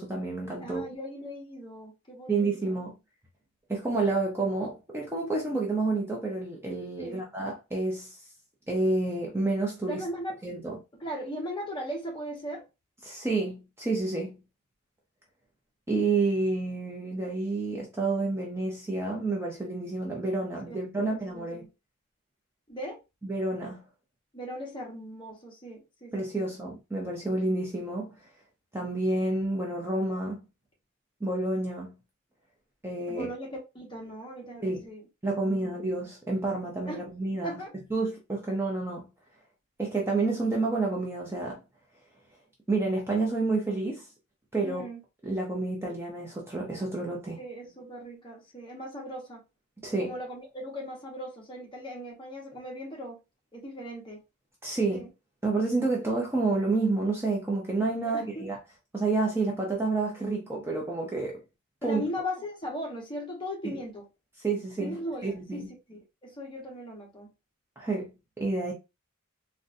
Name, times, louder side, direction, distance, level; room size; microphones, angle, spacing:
voice 1, 0.0-0.8 2.3-2.9 3.7-8.2 8.7-10.0 10.4-10.7 13.0-14.4 15.9-21.6 23.2-23.8 26.1-28.1 28.7-30.4 31.2-31.9 32.8-33.3 34.6-34.9 35.2-37.6 37.9-39.1 39.8-41.6 42.7-44.1 44.5-44.9 45.2-47.4 49.8-50.1 54.6-55.1 55.4-58.6 58.9-61.4 61.8-62.0 63.6-63.8 64.4-65.0 65.2-65.7 67.8-68.1 68.4-68.7, right 3 dB, 10° right, 0.6 m, -29 dB
voice 2, 0.6-2.8 7.0-7.2 9.9-10.4 11.0-12.6 20.7-21.5 22.7-23.0 24.3-26.5 33.1-35.7 36.9-37.1 37.4-37.8 44.6-45.0 47.4-49.4 50.0-53.2 53.5-54.2 54.9-55.1 58.0-58.5 61.8-64.1 64.8-67.3, equal, 20° left, 1.0 m, -38 dB
3.8 x 2.2 x 2.5 m
head